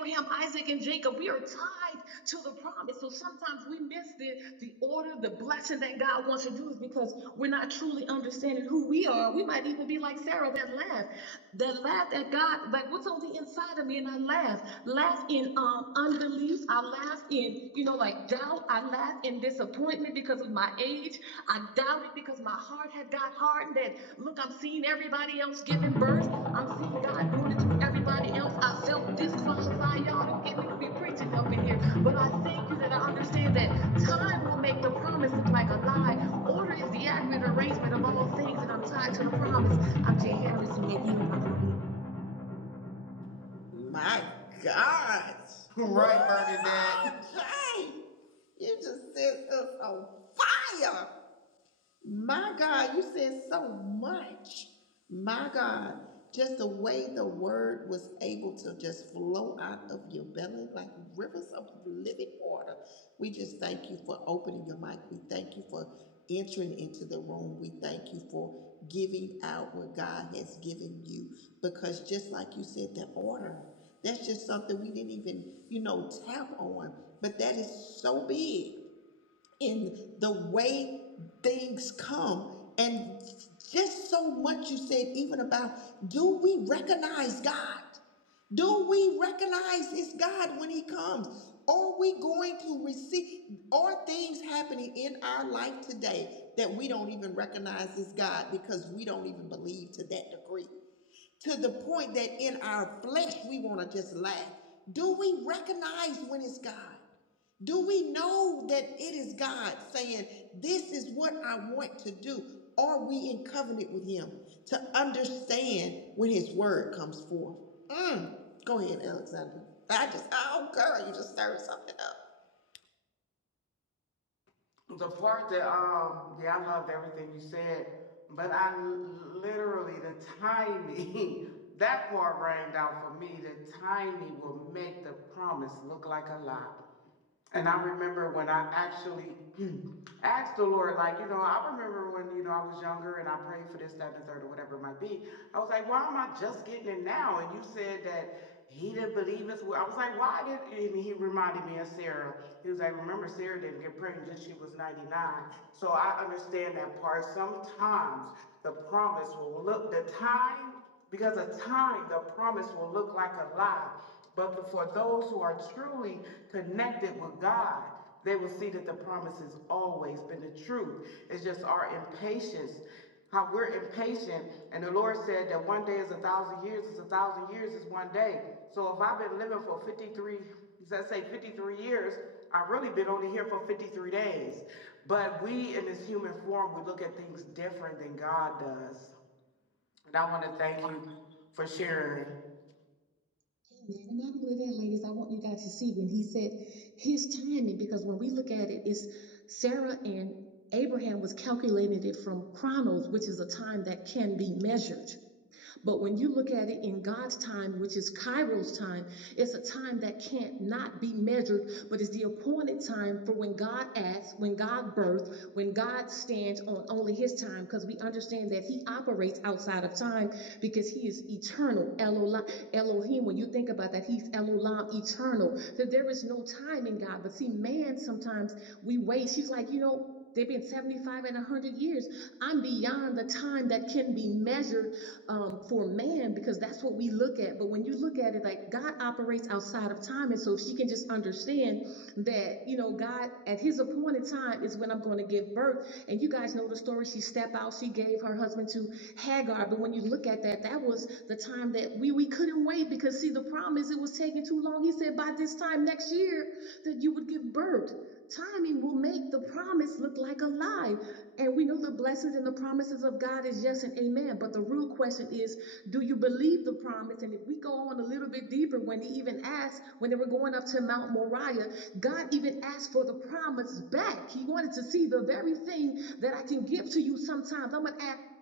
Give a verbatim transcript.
Abraham, Isaac, and Jacob, we are tied to the promise. So sometimes we miss the, the order, the blessing that God wants to do is because we're not truly understanding who we are. We might even be like Sarah that laughed, that laughed at God, like what's on the inside of me, and I laugh. Laugh in um, unbelief. I laugh in, you know, like doubt. I laugh in disappointment because of my age. I doubted because my heart had got hardened that, look, I'm seeing everybody else giving birth. I'm seeing God doing it through everybody else. I felt disqualified. Y'all don't get me to be preaching up in here, but I thank you that I understand that time will make the promise look like a lie. Order is the accurate arrangement of all things, and I'm tied to the promise. I'm Jay Harrison. My God. Right, Bernadette. Jay, you just set us on fire. My God, you said so much. My God. Just the way the word was able to just flow out of your belly like rivers of living water. We just thank you for opening your mic. We thank you for entering into the room. We thank you for giving out what God has given you. Because just like you said, the order, that's just something we didn't even, you know, tap on. But that is so big in the way things come. And just so much you said even about, do we recognize God? Do we recognize it's God when he comes? Are we going to receive, are things happening in our life today that we don't even recognize as God because we don't even believe to that degree? To the point that in our flesh we want to just laugh. Do we recognize when it's God? Do we know that it is God saying, this is what I want to do? Are we in covenant with him to understand when his word comes forth? Mm. Go ahead, Alexandra. I just, oh, girl, you just stirred something up. The part that, um, yeah, I loved everything you said, but I literally, the timing, that part rang out for me. The timing will make the promise look like a lie. And I remember when I actually asked the Lord, like, you know, I remember when, you know, I was younger and I prayed for this, that, and the third, or whatever it might be. I was like, why am I just getting it now? And you said that he didn't believe us. I was like, why did, and he reminded me of Sarah. He was like, remember, Sarah didn't get pregnant until she was ninety-nine. So I understand that part. Sometimes the promise will look, the time, because of time, the promise will look like a lie. But for those who are truly connected with God, they will see that the promise has always been the truth. It's just our impatience, how we're impatient. And the Lord said that one day is a thousand years, is a thousand years is one day. So if I've been living for fifty-three, let's say fifty-three years, I've really been only here for fifty-three days. But we in this human form, we look at things different than God does. And I want to thank you for sharing. And not only that, ladies, I want you guys to see when he said his timing, because when we look at it, it's Sarah and Abraham was calculating it from chronos, which is a time that can be measured. But when you look at it in God's time, which is Kairos time, it's a time that can't not be measured, but it's the appointed time for when God acts, when God births, when God stands on only his time, because we understand that he operates outside of time because he is eternal. Elohim, when you think about that, he's Elolam, eternal. So there is no time in God. But see, man, sometimes we wait. She's like, you know, they've been seventy-five and one hundred years. I'm beyond the time that can be measured um, for man, because that's what we look at. But when you look at it, like God operates outside of time. And so if she can just understand that, you know, God at his appointed time is when I'm going to give birth. And you guys know the story. She stepped out. She gave her husband to Hagar. But when you look at that, that was the time that we, we couldn't wait, because see, the problem is it was taking too long. He said by this time next year that you would give birth. Timing will make the promise look like a lie. And we know the blessings and the promises of God is yes and amen. But the real question is, do you believe the promise? And if we go on a little bit deeper, when he even asked, when they were going up to Mount Moriah, God even asked for the promise back. He wanted to see the very thing that I can give to you sometimes. I'm going to ask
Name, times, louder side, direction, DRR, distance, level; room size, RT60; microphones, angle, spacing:
voice 1, 0.0-41.7 193.8-200.3 200.7-205.2 205.5-230.0 230.3-257.9 258.3-278.1, right 3 dB, 60° right, 10 dB, 1.0 m, -32 dB
sound 1, 25.7-44.3 44.6-44.7 44.9-45.0, equal, 15° left, 3.9 m, -31 dB
voice 2, 43.7-45.7 45.9-47.9 48.6-50.1 50.4-51.1 52.0-54.7 55.1-56.0 56.3-62.7 63.2-65.9 66.3-68.5 68.8-71.3 71.6-73.6 74.0-75.4 75.7-76.9 77.2-78.7 79.6-79.9 80.2-82.5 82.8-83.2 83.6-87.8 88.5-96.3 96.6-100.7 101.4-104.5 104.9-107.0 107.6-112.4 112.8-114.3 114.7-117.5 117.9-118.3 118.7-122.1, left 4 dB, 75° left, 10 dB, 0.9 m, -32 dB
voice 3, 45.8-47.1 124.9-127.9 128.3-131.4 131.7-136.7 137.5-139.8 140.2-152.3 152.6-160.8 161.1-163.9 164.4-167.9 168.2-173.0 173.3-174.5 174.7-178.4 178.7-180.5 180.8-182.2 182.5-189.0 190.1-191.0 191.6-192.3, left 3 dB, 60° left, 4 dB, 1.9 m, -33 dB
19.0 x 18.0 x 3.5 m, 1.2 s
head